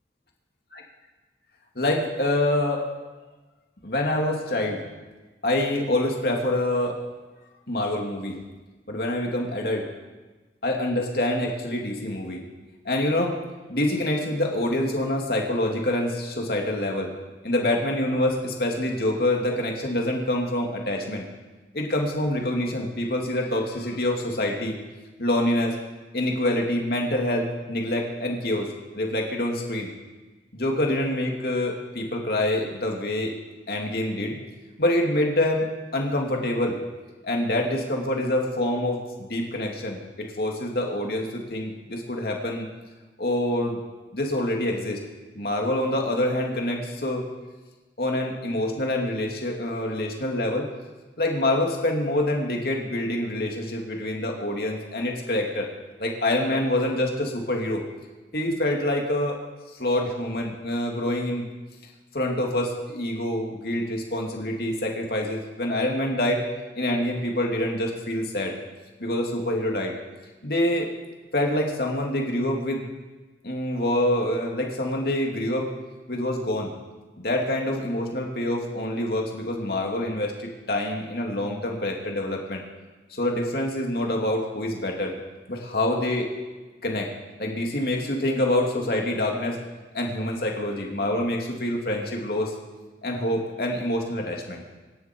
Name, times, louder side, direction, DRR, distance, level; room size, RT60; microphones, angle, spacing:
voice 1, 1.7-2.9 3.8-4.8 5.4-7.0 7.7-8.4 8.9-9.9 10.6-12.4 12.8-13.4 13.7-17.1 17.4-21.3 21.7-24.8 25.2-25.7 26.1-29.9 30.5-33.3 33.7-34.4 34.8-35.7 35.9-36.8 37.2-42.7 43.2-43.8 44.1-45.0 45.4-47.2 48.0-50.7 51.2-55.7 56.0-57.8 58.3-59.4 59.8-61.5 62.1-66.4 66.8-68.5 69.0-70.0 70.4-70.9 71.3-72.9 73.4-75.7 76.1-76.7 77.2-82.6 83.1-85.1 85.5-86.3 86.8-87.1 87.4-89.6 89.9-92.5 93.0-94.6, left 1 dB, 55° left, 0 dB, 2.7 m, -26 dB
24.5 x 11.5 x 4.7 m, 1.2 s
head